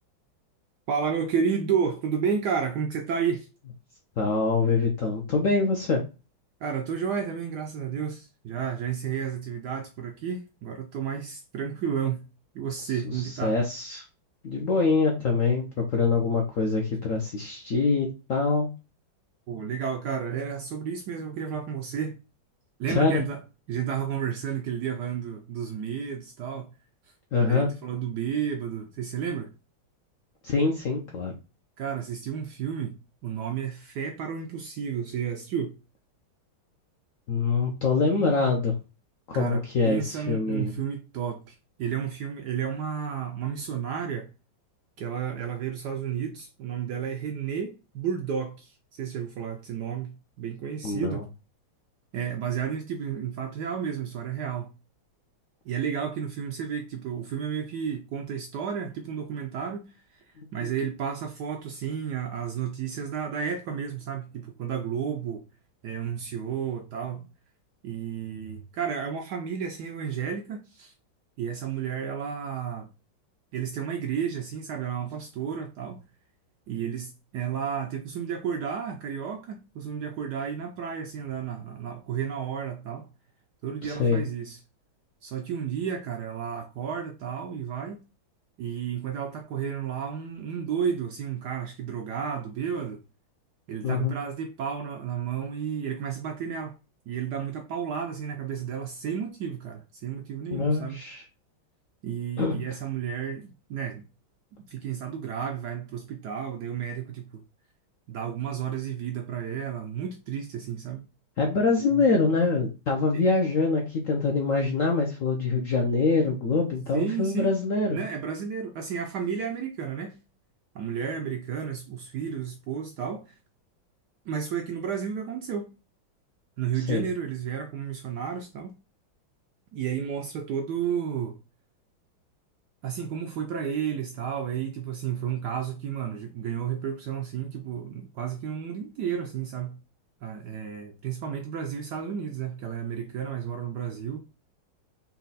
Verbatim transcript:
Fala, meu querido, tudo bem, cara? Como que você tá aí? Salve, Vitão. Tô bem, e você? Cara, eu tô joia também, graças a Deus. Já, já encerrei as atividades por aqui, agora eu tô mais tranquilão. E você, como que tá? Sucesso. De boinha também, procurando alguma coisa aqui pra assistir e tal. Pô, legal, cara. Era sobre isso mesmo que eu queria falar com você. Lembra que a gente Sério? tá- a gente tava conversando aquele dia falando do- dos medos e tal? Daí a gente Aham. falou do bêbado, não sei se você lembra? Sim, sim, claro. Cara, assisti um filme, o nome é Fé para o Impossível, você já assistiu? Não tô lembrado como Cara, que é esse pensa num, num filme. filme top. Ele é um filme, ele é uma, uma missionária que ela, ela veio dos Estados Unidos. O nome dela é Renée Burdock. Não sei se você já ouviu falar desse nome, bem conhecido. Não. É baseado em, tipo, em fato real mesmo, história real. E é legal que no filme você vê que tipo, o filme é meio que conta a história, tipo um documentário, mas aí ele passa a foto, assim, a- as notícias da, da época mesmo, sabe? Tipo, quando a Globo é, anunciou e tal. E, cara, é uma família, assim, evangélica, e essa mulher, ela... Eles têm uma igreja, assim, sabe? Ela é uma pastora e tal. E eles, ela tem costume de acordar, carioca, costume de acordar e ir na praia, assim, andar na, na, na- correr na orla e tal. Todo dia ela faz Sei. isso. Só que um dia, cara, ela acorda e tal e vai. E enquanto ela tá correndo lá, um, um doido, assim, um cara, acho que drogado, bêbado, ele tá com um Uhum. pedaço de pau na, na mão e ele começa a bater nela. E ele dá muita paulada, assim, na cabeça dela, sem motivo, cara. Sem motivo nenhum, sabe? Oxe. E, e essa mulher, né, fica em estado grave, vai pro hospital, daí o médico, tipo, dá algumas horas de vida pra ela, muito triste, assim, sabe? É brasileiro, né? Tava E- viajando aqui tentando imaginar, mas falou de Rio de Janeiro, Globo, então Sim, foi sim, brasileiro. né? É brasileiro. Assim, a família é americana, né? A mulher é americana, os os filhos, o esposo e tal. Mas foi aqui no Brasil que aconteceu. No Rio de Sei. Janeiro, eles vieram como missionários e tal. E aí mostra todo, assim, como foi pra eles tal. Aí, tipo assim, foi um caso que, mano, ganhou repercussão, assim, tipo, quase que no mundo inteiro, assim, sabe? Ah, é, principalmente Brasil e Estados Unidos, né? Porque ela é americana, mas mora no Brasil.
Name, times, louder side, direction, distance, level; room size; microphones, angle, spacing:
voice 1, 0.9-3.5 6.6-12.2 12.5-13.6 19.5-22.2 22.8-23.4 23.7-26.7 27.4-29.5 31.8-35.8 39.3-44.3 45.0-51.2 52.1-54.7 55.6-65.4 65.8-67.3 67.8-70.9 71.4-72.9 73.5-76.0 76.7-83.1 83.6-84.6 85.2-88.0 88.6-93.0 93.7-96.7 97.1-101.0 102.0-104.0 104.7-107.4 108.1-111.0 111.9-112.1 113.1-113.2 116.9-117.5 117.9-120.2 120.7-123.4 124.3-125.7 126.6-128.7 129.7-131.4 132.8-139.8 140.2-144.2, right 7 dB, 75° right, 1.0 m, -32 dB
voice 2, 4.2-6.0 13.2-14.0 14.4-15.6 15.9-18.7 22.9-23.2 27.3-27.7 30.4-31.3 37.3-38.7 39.3-40.7 50.8-51.2 83.8-84.2 93.8-94.1 100.5-101.2 102.4-102.6 111.4-118.0 126.9-127.1, left 4 dB, 65° left, 0.8 m, -24 dB
4.3 x 2.3 x 3.9 m
omnidirectional pair, 2.2 m